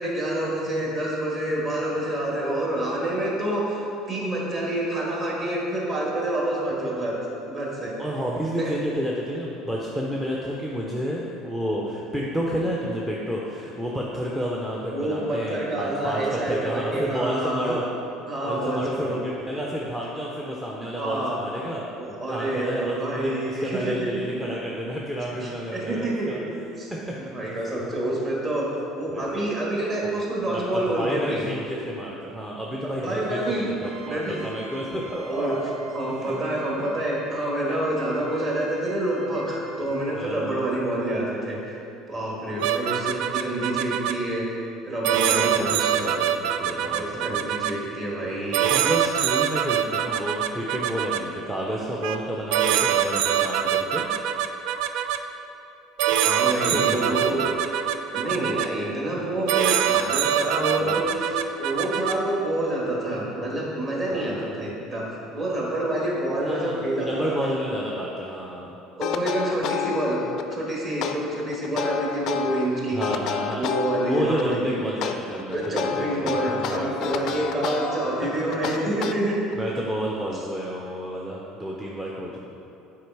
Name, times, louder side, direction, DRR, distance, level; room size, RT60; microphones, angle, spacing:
voice 1, 0.0-7.2 7.4-7.9 8.6-8.7 14.9-17.8 18.3-19.2 21.0-21.4 22.0-24.4 25.4-26.4 26.8-31.5 32.8-33.7 34.0-34.4 35.3-35.6 35.9-41.8 42.1-44.5 44.8-46.1 46.7-48.7 56.2-57.4 58.1-67.4 68.9-70.2 70.5-73.0 73.5-74.7 75.5-79.4, right 1 dB, 30° right, -4 dB, 1.6 m, -27 dB
voice 2, 8.0-17.9 18.4-21.8 22.3-26.6 26.9-27.6 29.1-29.3 30.0-35.8 36.2-36.6 40.1-40.6 45.2-47.3 48.6-54.4 56.4-57.6 60.8-61.1 64.1-64.4 66.4-68.8 72.9-73.6 74.0-77.4 79.1-79.2 79.5-82.5, equal, 5° right, -4 dB, 0.5 m, -31 dB
Trumpet, 33.8-40.2, right 5 dB, 60° right, 0.9 m, -46 dB
sound 1, 42.6-44.1 45.0-47.7 48.5-51.2 52.0-52.2 52.5-55.2 56.0-58.7 59.5-62.1, right 10 dB, 85° right, 0.3 m, -24 dB
sound 2, 69.0-70.6 71.0-72.6 73.0-74.6 75.0-79.5, left 9 dB, 50° left, 0.3 m, -30 dB
8.4 x 4.1 x 4.6 m, 2.9 s
cardioid pair, 155°, 0 cm